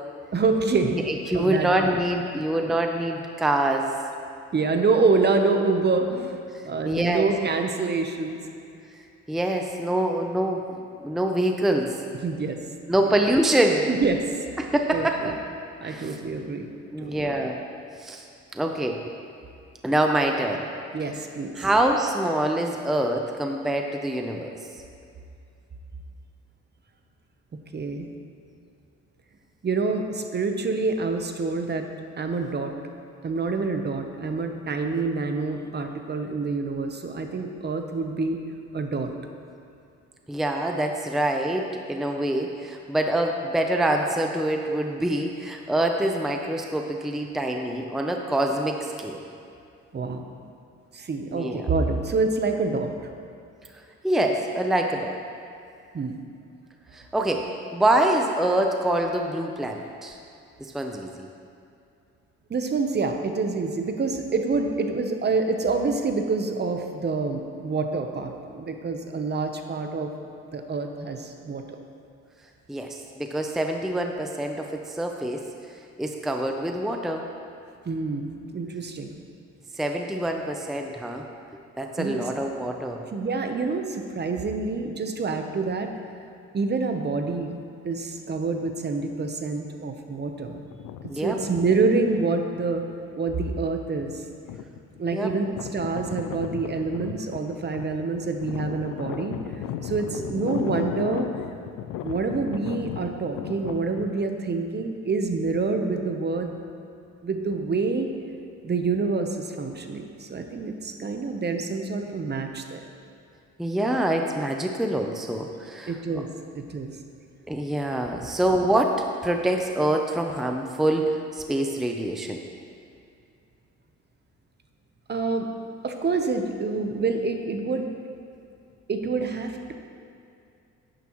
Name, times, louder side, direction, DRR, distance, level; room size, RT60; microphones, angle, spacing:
voice 1, 0.3-1.0 1.3-2.0 4.5-6.4 6.6-8.4 12.2-12.6 13.9-14.2 14.9-15.3 15.8-17.3 20.9-21.6 27.7-28.1 29.6-31.9 32.2-32.7 33.2-38.4 38.7-39.1 49.9-50.2 50.9-52.9 55.9-56.2 62.5-70.1 70.5-71.8 77.8-79.2 82.0-82.2 83.1-85.9 86.5-90.6 91.1-92.8 93.1-94.2 95.0-99.4 99.8-101.3 102.0-106.5 107.2-108.1 108.6-112.9 115.9-116.3 116.5-117.0 125.1-125.5 125.8-127.9 128.9-129.7, right 4 dB, 35° right, 5 dB, 0.8 m, -27 dB
voice 2, 0.9-3.9 6.5-7.3 9.3-12.0 12.9-13.9 14.6-15.3 15.8-16.2 16.9-17.6 18.0-18.2 18.5-19.0 19.8-20.7 21.6-24.6 40.3-49.2 51.3-51.7 54.0-55.1 56.9-60.2 60.6-61.3 72.7-75.4 76.0-77.3 79.8-81.2 81.8-83.0 91.1-91.4 95.1-95.3 100.2-100.3 113.6-115.9 117.5-122.4, right 1 dB, ahead, 3 dB, 0.6 m, -25 dB
sound 1, 90.7-92.9 93.4-104.2, left 10 dB, 90° left, 0.5 m, -36 dB
10.5 x 9.3 x 3.0 m, 2.5 s
cardioid pair, 90°, 30 cm